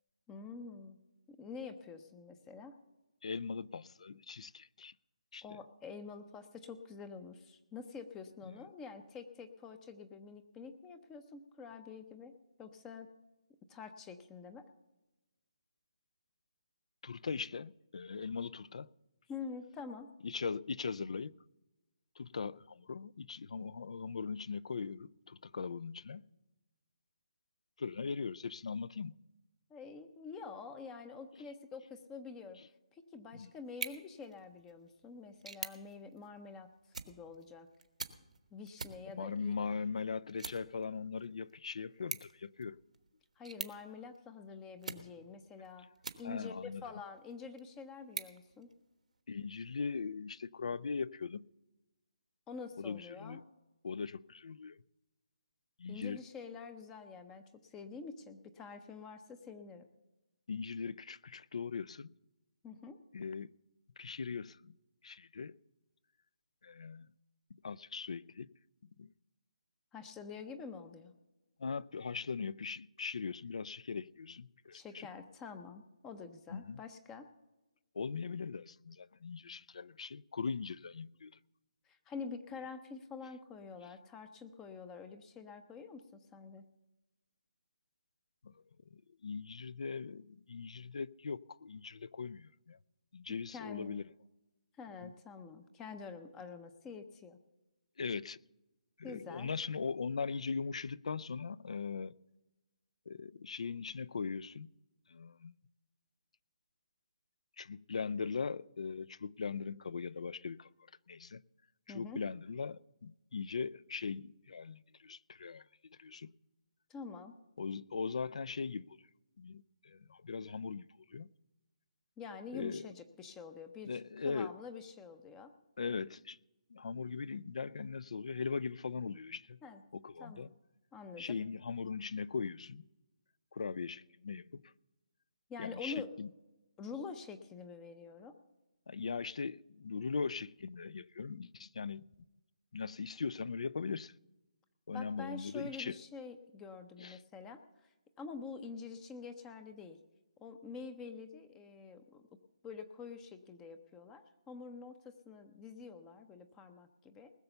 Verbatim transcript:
Hımm. Ne yapıyorsun mesela? Elmalı pasta, cheesecake, işte. O elmalı pasta çok güzel olur. Nasıl yapıyorsun Evet. onu? Yani tek tek poğaça gibi minik minik mi yapıyorsun, kurabiye gibi yoksa tart şeklinde mi? Turta işte, eee, elmalı turta. Hımm, tamam. İç ha iç hazırlayıp turta hamuru, iç ha ha hamurun içine koyuyorum, turta kalıbının içine. Fırına veriyoruz. Hepsini anlatayım mı? Eee, yo, yani o klasik o kısmı biliyorum. Peki Hımm. başka meyveli bir şeyler biliyor musun? Mesela meyve marmelat gibi olacak, vişne ya da Mar marmelat, reçel falan onları yap şey yapıyorum tabii, yapıyorum. Hayır, marmelatla hazırlayabileceğin, mesela He, incirli anladım. falan, incirli bir şeyler biliyor musun? İncirli, işte, kurabiye yapıyordum. O O nasıl da güzel oluyor? oluyor. O da çok güzel oluyor. İncirli İncir şeyler güzel yani ben çok sevdiğim için. Bir tarifin varsa sevinirim. incirleri küçük küçük doğruyorsun. Hı hı. Eee, pişiriyorsun şeyde, eee, azıcık su ekleyip. Haşlanıyor gibi mi oluyor? Ha, haşlanıyor, piş pişiriyorsun, biraz şeker ekliyorsun, birkaç kaşık. Şeker, tamam. O da Hı güzel. hı. Başka? Olmayabilir de aslında zaten incir şekerli bir şey. Kuru incirden yapılıyor tabii. Hani bir karanfil falan koyuyorlar, tarçın koyuyorlar. Öyle bir şeyler koyuyor musun sen de? Eee, incirde incirde yok, incirde koymuyorum ya. Ceviz Ken olabilir ama. He, tamam. Kendi arom aroması yetiyor. Evet. Eee, ondan Güzel. sonra o onlar iyice yumuşadıktan sonra, eee, eee, şeyin içine koyuyorsun, emm çubuk blenderla, eee, çubuk blenderın kabı ya da başka bir kap artık neyse, Hı çubuk hı. blenderla iyice şey hâline getiriyorsun, püre hâline getiriyorsun. Tamam. O z o zaten şey gibi oluyor, bir, eee, biraz hamur gibi oluyor. Yani Eee, yumuşacık bir şey oluyor. ve Bir evet, kıvamlı bir şey oluyor. evet, iş hamur gibi de derken nasıl oluyor? Helva gibi falan oluyor işte He, o kıvamda. tamam. Şeyin, Anladım. hamurun içine koyuyorsun, kurabiye şeklinde yapıp, Yani yani onu şeklin rulo şeklini mi veriyorum? Ya, işte, rulo şeklinde yapıyorum. İs yani nasıl istiyorsan öyle yapabilirsin. Bak Önemli ben olan burada şöyle bir içi. şey gördüm mesela ama bu incir için geçerli değil. O meyveleri, eee, böyle koyu şekilde yapıyorlar. Hamurun ortasına diziyorlar böyle parmak gibi.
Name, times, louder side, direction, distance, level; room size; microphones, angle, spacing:
voice 1, 0.3-1.0 1.3-2.8 5.4-13.1 13.7-14.7 19.3-20.1 29.7-32.6 32.9-36.7 37.1-37.7 38.5-39.5 43.4-45.9 46.2-48.7 52.5-53.4 55.9-59.9 62.6-63.0 69.9-71.1 74.7-77.3 81.8-86.6 93.5-94.0 94.8-97.4 99.0-99.5 111.9-112.2 116.9-117.3 122.2-124.0 124.2-125.5 129.6-129.8 130.2-130.5 130.9-131.2 135.5-136.1 136.8-138.3 144.9-150.0 150.4-152.3 152.6-157.3, left 5 dB, 10° left, 0.6 m, -47 dB
voice 2, 3.2-4.9 5.3-5.4 8.5-8.6 17.0-18.9 20.2-21.3 22.2-26.3 27.8-29.1 33.3-33.5 39.1-42.8 46.2-46.8 49.3-51.5 52.8-53.5 53.8-54.8 55.8-56.2 60.5-62.2 63.1-63.5 64.0-64.8 65.0-65.6 66.6-67.1 67.6-68.5 69.0-69.1 71.6-75.1 76.5-76.8 77.9-81.3 88.4-88.5 88.9-92.8 93.1-94.0 95.0-95.1 98.0-98.4 99.0-102.1 103.1-104.7 105.1-105.6 107.6-110.7 111.1-111.4 111.9-116.3 117.6-119.0 119.4-121.3 122.5-122.9 123.8-124.6 125.8-126.4 126.7-129.6 129.9-130.5 131.2-132.8 133.5-134.7 135.6-136.3 138.9-142.0 142.7-144.1 144.9-146.0 147.0-147.2, left 5 dB, 65° left, 0.4 m, -40 dB
sound 1, 33.6-46.6 47.1-49.2, right 4 dB, 85° right, 1.2 m, -49 dB
19.5 x 6.7 x 6.8 m
hypercardioid pair, 165°, 4 cm